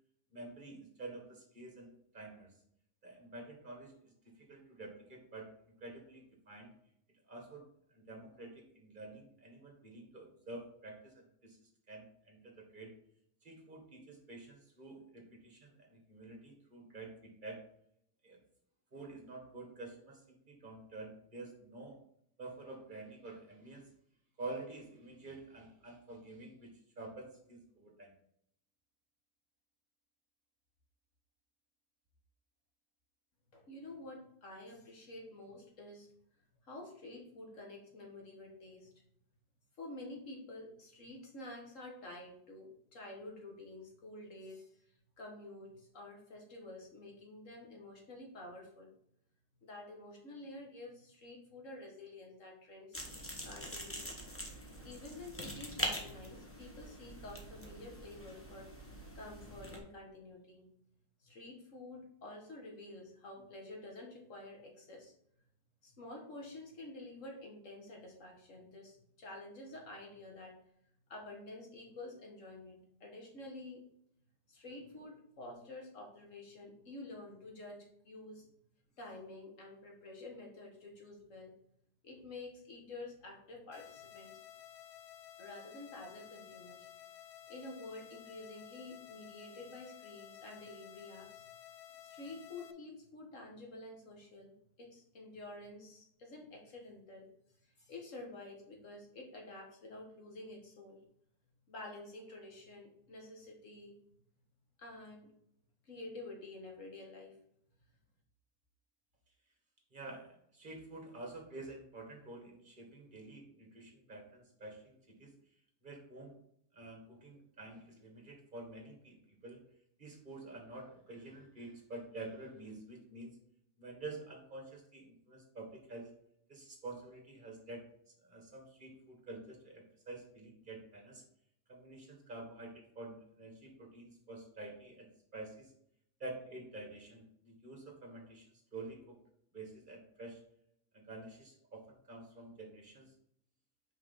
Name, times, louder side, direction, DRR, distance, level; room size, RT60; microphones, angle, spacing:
voice 1, 0.3-2.5 3.0-3.9 4.2-5.5 5.8-6.7 7.3-7.6 7.9-11.6 11.9-12.9 13.4-17.6 18.2-18.4 18.9-22.0 22.4-23.8 24.4-28.1 109.9-115.3 115.8-116.4 116.7-119.6 120.0-123.4 123.8-126.1 126.5-127.8 128.2-131.2 131.7-135.0 135.3-135.7 136.2-138.5 138.7-139.2 139.5-140.4 140.9-143.1, right 2 dB, 30° right, 1 dB, 1.6 m, -49 dB
voice 2, 33.5-36.1 36.6-38.9 39.8-44.7 45.2-48.9 49.6-53.1 53.5-54.0 54.8-58.7 59.2-60.7 61.2-65.1 65.8-70.6 71.1-73.8 74.5-78.5 79.0-81.5 82.0-84.4 85.4-86.9 87.5-91.5 92.0-94.5 94.8-97.3 97.6-101.0 101.7-103.9 104.8-105.3 105.8-107.4, left 2 dB, 45° left, 0 dB, 1.8 m, -49 dB
sound 1, 52.9-59.8, equal, 10° left, 0.8 m, -43 dB
sound 2, 83.7-92.7, left 10 dB, 70° left, 1.1 m, -54 dB
5.9 x 4.9 x 4.0 m, 0.72 s
omnidirectional pair, 1.9 m